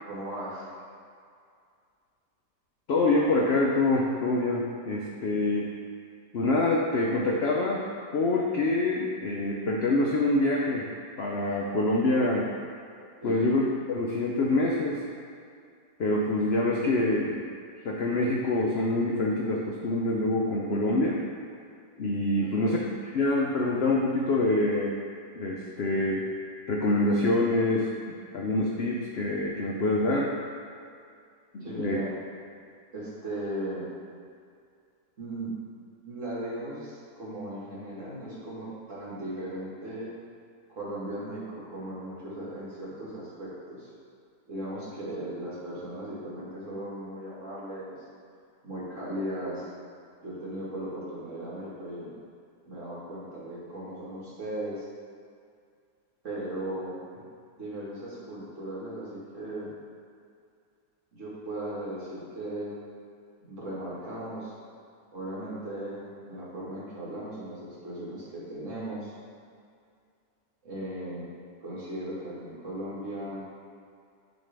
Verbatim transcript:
¿Cómo vas? Todo bien por acá, todo, todo bien. Este, pues nada, te contactaba porque eh, pretendo hacer un viaje para Colombia, pues yo creo que en los siguientes meses, pero pues ya ves que pues, acá en México son muy diferentes las costumbres luego con Colombia y pues no sé, quería preguntar un poquito de, de, este, recomendaciones, algunos tips que, que me puedes dar. Sí, Eh, mira, este, mm, la digamos como en general no es como tan diferente Colombia-México como en muchos, en ciertos aspectos. Digamos que las personas igualmente son muy amables, muy cálidas. Yo he tenido pues la oportunidad de ir a México y me he dado cuenta de cómo son ustedes, pero diferencias culturales, así que yo pueda decir que remarcamos, obviamente, en la forma en que hablamos, en las expresiones que tenemos. Eh, Considero que acá en Colombia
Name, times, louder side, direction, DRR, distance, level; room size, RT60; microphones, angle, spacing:
voice 1, 0.0-0.7 13.2-13.5 22.4-22.8 31.6-32.1 32.9-33.9 35.2-35.6 36.0-40.1 40.7-43.9 44.5-48.0 48.6-49.7 50.2-52.1 52.6-54.9 56.2-57.2 57.6-59.7 61.1-62.8 63.4-64.5 65.1-69.1 70.6-71.3 71.6-73.5, right 1 dB, 45° right, -8 dB, 2.0 m, -37 dB
voice 2, 2.9-5.7 6.3-7.8 8.1-10.9 11.2-12.5 13.2-15.0 16.0-17.5 17.8-21.3 22.0-25.0 25.4-26.3 26.7-27.9 28.3-30.3 31.5-32.0, left 2 dB, 75° left, -2 dB, 0.5 m, -26 dB
10.5 x 3.6 x 3.3 m, 2.3 s
omnidirectional pair, 1.8 m